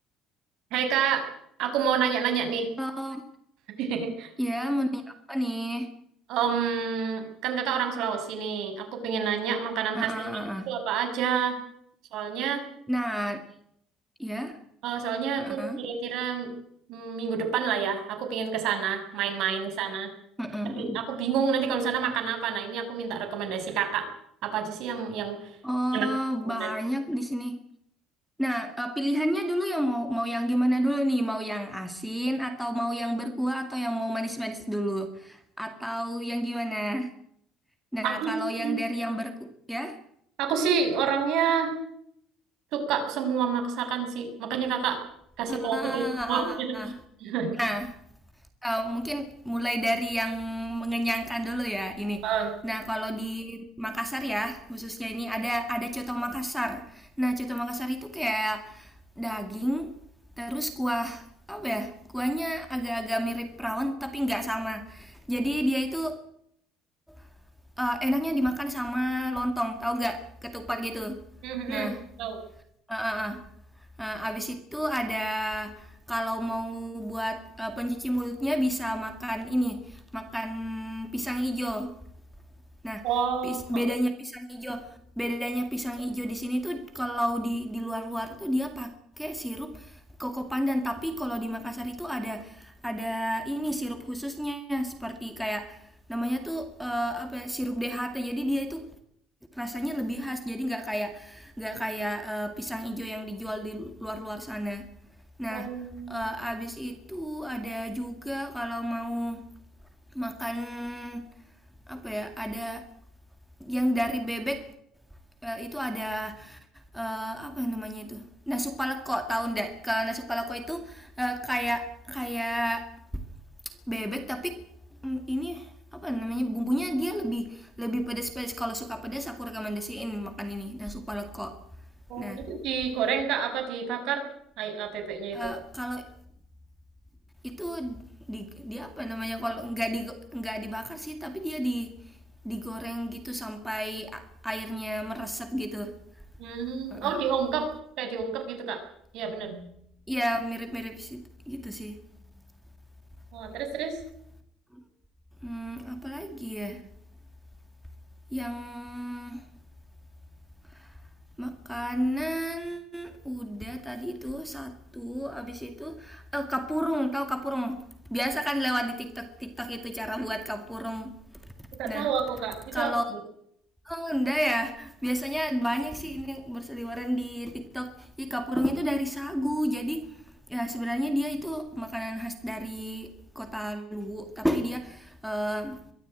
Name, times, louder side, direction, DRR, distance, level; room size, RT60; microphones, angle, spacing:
voice 1, 0.7-1.3 1.6-2.7 3.8-4.3 6.3-10.4 10.7-11.6 12.1-12.6 14.8-16.5 16.9-20.1 20.8-24.1 24.4-25.6 25.9-26.1 26.6-26.7 38.0-38.3 38.6-38.8 40.4-41.7 42.7-45.0 45.4-46.8 47.2-47.6 52.2-52.5 71.4-71.9 72.2-72.4 83.0-83.8 105.5-106.2 132.1-134.2 134.6-135.5 146.4-147.7 148.0-148.8 149.1-149.6 153.3-154.0 171.8-173.2, right 7 dB, 70° right, 6 dB, 6.2 m, -29 dB
voice 2, 2.8-3.3 4.4-5.9 9.9-10.7 12.9-13.4 14.2-14.6 15.4-15.8 20.4-21.1 25.6-27.7 28.4-37.1 37.9-40.0 45.5-47.0 47.6-48.0 48.6-52.3 52.6-59.9 60.4-66.2 67.8-71.2 71.7-72.0 72.9-73.4 74.0-82.0 82.8-83.1 83.4-98.9 99.5-104.9 105.4-105.8 106.1-109.5 110.1-111.4 111.9-112.8 113.6-114.7 115.4-116.6 116.9-123.2 123.9-124.6 125.0-131.6 132.2-132.4 135.3-136.2 137.4-138.0 138.3-142.0 142.4-145.9 146.9-147.2 150.1-152.0 154.7-154.8 155.4-156.8 158.3-159.5 161.4-167.8 168.1-171.1 171.8-172.1 172.7-173.0 173.9-180.2 180.5-185.8, equal, ahead, 5 dB, 2.1 m, -31 dB
23.0 x 14.5 x 9.0 m, 0.71 s
cardioid pair, 150°, 0 cm